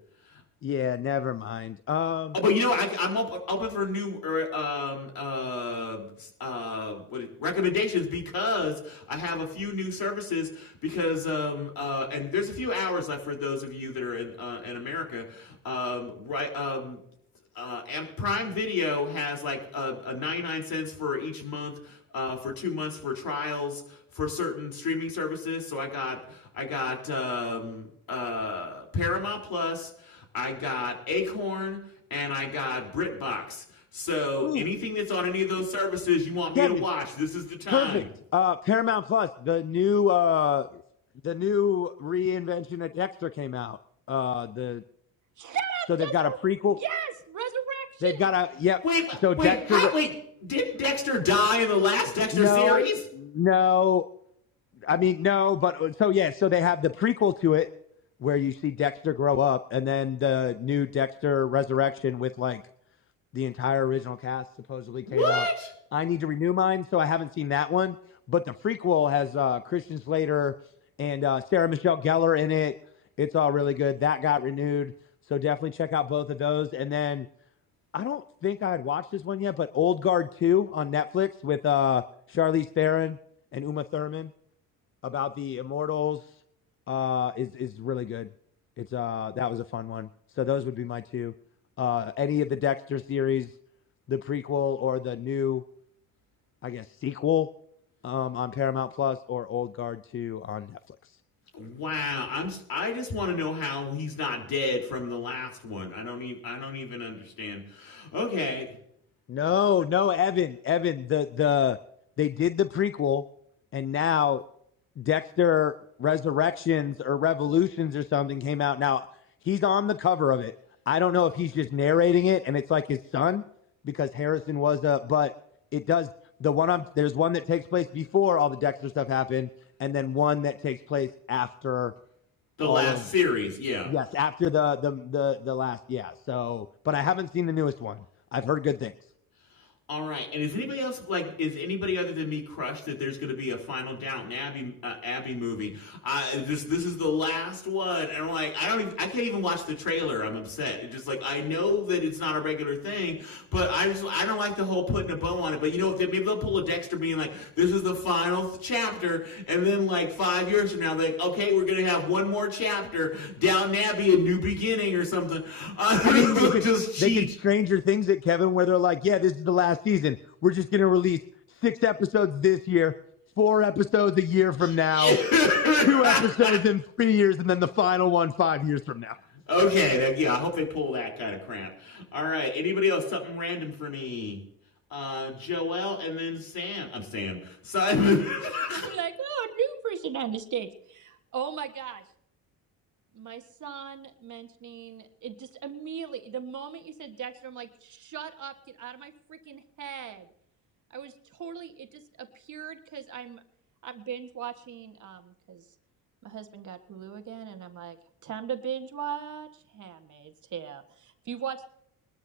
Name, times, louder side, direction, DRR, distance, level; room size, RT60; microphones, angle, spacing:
voice 1, 0.6-2.3 34.4-34.7 36.6-36.8 37.7-38.0 38.3-40.8 41.2-43.8 44.1-44.8 46.1-46.7 48.0-48.8 49.2-49.9 52.3-52.8 53.3-54.1 54.8-57.7 58.2-62.6 63.3-65.5 65.9-68.0 68.3-70.5 71.0-72.7 73.2-74.9 75.3-77.3 77.9-82.0 82.3-83.2 83.5-84.3 85.0-86.2 86.9-88.3 88.8-90.1 90.4-91.3 91.8-93.5 94.1-95.6 96.6-97.5 98.0-100.8 109.3-111.8 112.2-113.2 113.7-114.4 115.0-115.7 116.0-119.1 119.4-120.5 120.9-123.4 123.8-125.3 125.7-126.1 126.4-129.5 129.8-131.9 132.6-133.0 133.9-138.0 138.3-138.9 166.1-166.6 167.0-170.2 170.4-171.2 171.5-172.9 173.4-175.1 175.9-179.2, left 9 dB, 35° left, 14 dB, 0.4 m, -25 dB
voice 2, 2.3-17.0 17.6-31.8 32.1-33.6 33.9-38.1 48.8-50.1 50.4-53.0 65.0-65.7 101.5-108.7 132.6-133.9 139.9-167.3 174.6-176.6 179.5-184.4 184.9-189.0, left 4 dB, 60° left, 2 dB, 3.7 m, -28 dB
voice 3, 45.4-46.4 46.7-48.3 188.7-192.1 193.1-200.3 200.9-203.4 203.8-205.6 206.2-208.0 208.2-211.7, right 8 dB, 45° right, 7 dB, 1.4 m, -36 dB
21.5 x 12.5 x 2.7 m, 0.71 s
supercardioid pair, 75°, 40 cm